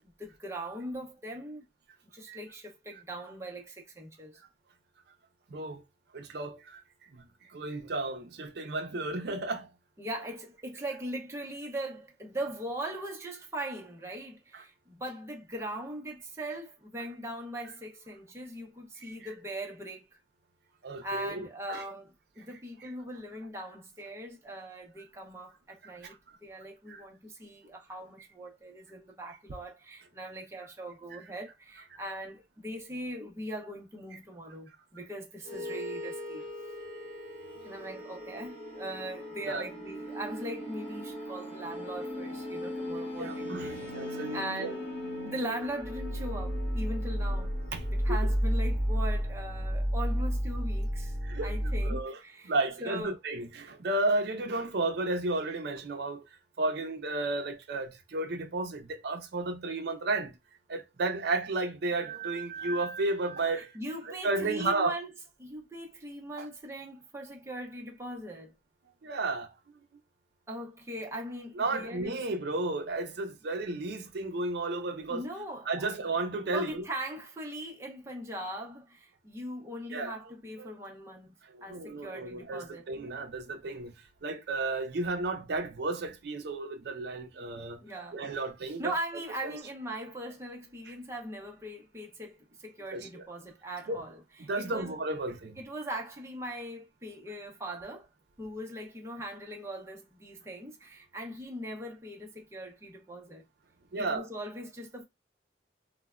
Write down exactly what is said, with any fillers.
the ground of them just like shifted down by like six inches. Bro, it's like going down, shifting one floor. Yeah, it's it's like literally the the wall was just fine, right? But the ground itself went down by six inches. You could see the bare brick, Okay. and um, the people who were living downstairs, uh, they come up at night. They are like, we want to see uh, how much water is in the back lot, and I'm like, yeah, sure, go ahead. And they say we are going to move tomorrow because this is really risky. And I'm like, okay. Uh, they are That, like, we, I was like, maybe you should call the landlord first, you know, tomorrow yeah, morning. that's a good call. And the landlord didn't show up even till now. It has been like, what, uh, almost two weeks, I think. Uh, like that's the So, thing. The you don't forget, as you already mentioned about forgetting the like uh, security deposit. They ask for the three month rent, and then act like they are doing you a favor by you pay returning three half. months, you pay three months rent for security deposit. Yeah, Okay, I mean, not here it's me, bro. It's just very least thing going all over because no, I just okay. want to tell Okay, you. thankfully in Punjab, you only Yeah. have to pay for one month No, as no, no, security no. That's the deposit. thing, nah. That's the thing. Like, uh, you have not that worst experience over with the land, uh, Yeah. landlord thing, No, but I mean, I mean, in my personal experience, I've never pay, paid se- security yes, deposit at all. that's It the was, horrible thing. it was actually my pay, uh, father who was like, you know, handling all this these things, and he never paid a security deposit. It Yeah, was always just the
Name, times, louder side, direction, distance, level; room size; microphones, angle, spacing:
voice 1, 0.2-1.7 2.1-4.4 10.0-20.2 21.0-36.4 37.6-43.9 44.3-44.8 45.2-47.6 47.9-51.2 51.4-52.5 52.8-53.2 63.7-65.1 65.4-68.5 70.5-72.2 75.1-75.9 76.5-81.3 81.6-82.9 87.4-87.5 87.8-88.2 88.8-95.0 95.6-98.1 98.4-103.4 103.9-105.0, right 1 dB, 15° right, 0.6 m, -40 dB
voice 2, 5.5-5.8 6.1-6.8 7.1-9.7 14.5-14.6 19.0-19.1 20.8-21.8 22.8-22.9 25.8-26.2 26.9-27.0 31.1-31.2 39.5-39.7 43.2-44.7 47.7-48.2 51.2-52.2 52.5-56.3 56.6-60.3 60.7-63.8 64.1-65.0 66.4-66.5 69.0-69.5 71.6-75.3 75.7-76.8 79.9-80.2 80.6-80.7 81.4-83.9 84.2-88.9 89.4-89.6 92.9-93.3 93.9-94.0 94.5-95.6 103.9-104.3, right 2 dB, 65° right, 0.5 m, -33 dB
sound 1, 35.5-52.0, equal, 30° left, 0.9 m, -33 dB
3.3 x 2.1 x 2.3 m
head